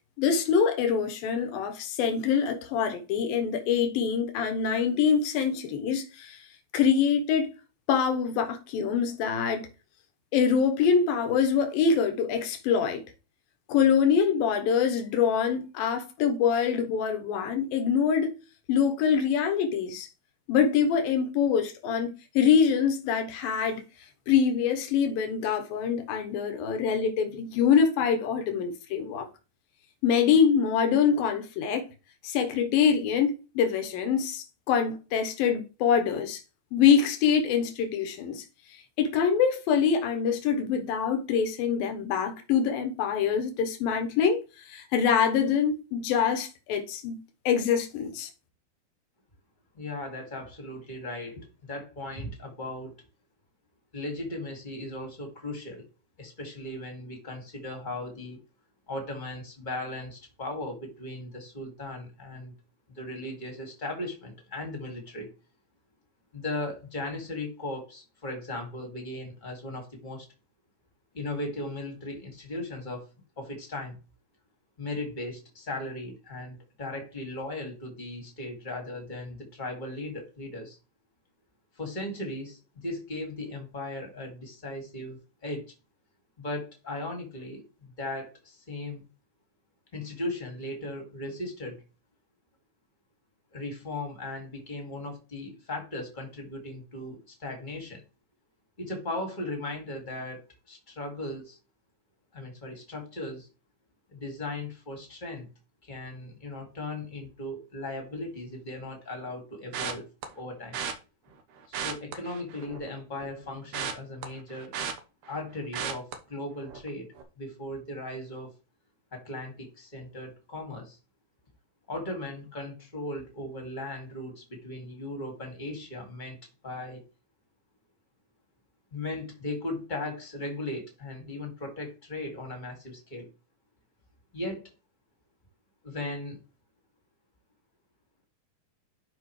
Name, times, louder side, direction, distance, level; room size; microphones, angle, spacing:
voice 1, 0.2-6.5 6.7-7.5 7.9-9.7 10.3-13.0 13.7-18.3 18.7-20.1 20.5-23.8 24.3-29.3 30.0-31.8 32.2-36.4 36.7-38.4 39.0-47.2 47.5-48.3, left 7 dB, 85° left, 2.9 m, -25 dB
voice 2, 49.7-53.1 53.9-55.9 56.2-58.4 58.9-62.5 62.9-65.3 66.3-70.3 71.1-73.1 73.4-74.0 74.8-80.8 81.7-85.7 86.4-89.0 89.9-91.8 93.5-98.0 98.8-101.6 102.3-103.5 104.1-105.5 105.8-110.0 110.3-110.8 111.7-114.7 115.2-118.5 119.1-121.0 121.9-126.4 126.6-127.0 128.9-133.3 134.3-134.7 135.8-136.4, left 2 dB, 15° left, 1.8 m, -37 dB
sound 1, 109.7-110.3 110.7-110.9 111.6-112.9 113.2-115.4 115.7-116.1 116.6-116.9 117.2-117.3, right 7 dB, 65° right, 2.3 m, -35 dB
11.5 x 5.3 x 3.2 m
omnidirectional pair, 4.0 m